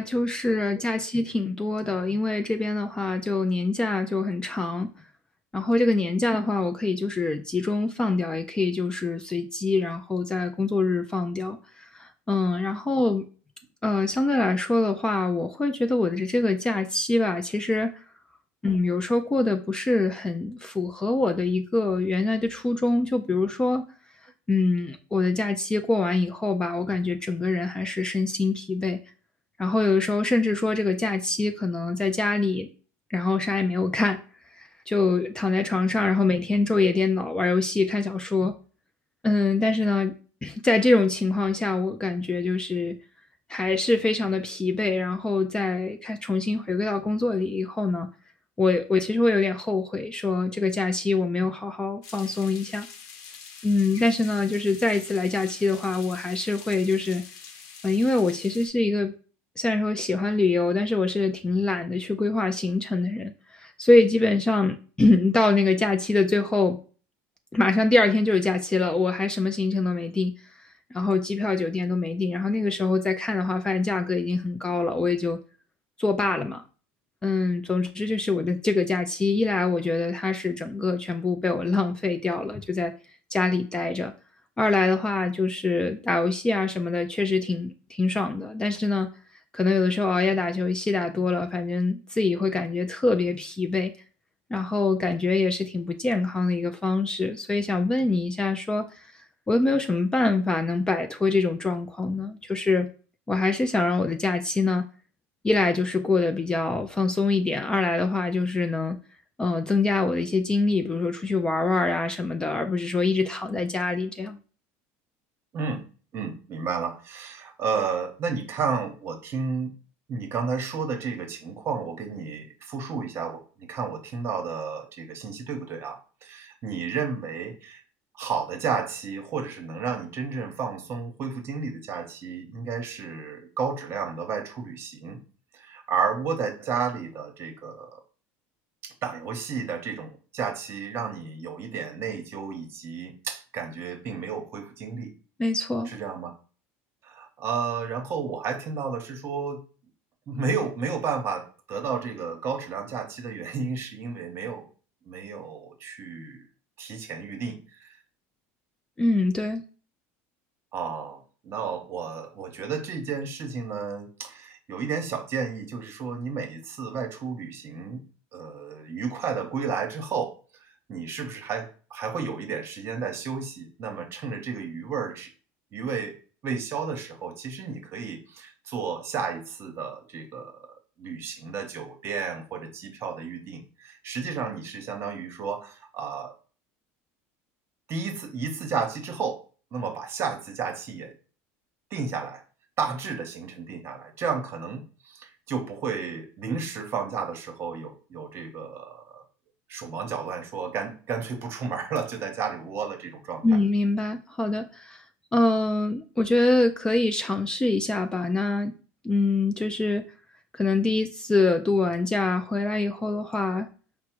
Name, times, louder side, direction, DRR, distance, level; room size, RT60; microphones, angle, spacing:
voice 1, 0.0-4.9 5.5-13.3 13.8-17.9 18.6-23.8 24.5-29.0 29.6-32.7 33.1-34.2 34.6-38.5 39.2-40.1 40.4-43.0 43.5-48.1 48.6-52.9 53.6-57.2 57.8-59.2 59.6-63.3 63.6-66.8 67.5-70.3 70.9-75.4 76.0-76.6 77.2-82.9 83.3-84.1 84.6-89.1 89.5-93.9 94.5-98.9 99.5-102.9 103.3-104.9 105.4-109.0 109.4-114.4 145.4-145.9 159.0-159.6 203.4-205.0 205.3-208.7 209.0-210.1 210.5-213.7, left 3 dB, 15° left, 7 dB, 0.3 m, -24 dB
sound 1, 52.0-58.7, left 6 dB, 65° left, 0.8 m, -45 dB
voice 2, 116.1-119.7 120.1-127.8 128.1-135.2 135.5-138.0 138.8-145.1 145.9-146.3 147.0-149.6 150.3-154.7 155.1-156.5 156.8-158.0 160.7-168.0 168.3-175.3 175.7-176.2 176.4-180.7 181.0-186.3 187.9-189.4 189.7-191.1 191.9-192.4 192.8-199.2 199.7-203.6, right 5 dB, 40° right, 6 dB, 0.9 m, -32 dB
4.6 x 2.0 x 4.5 m, 0.38 s
supercardioid pair, 130°, 6 cm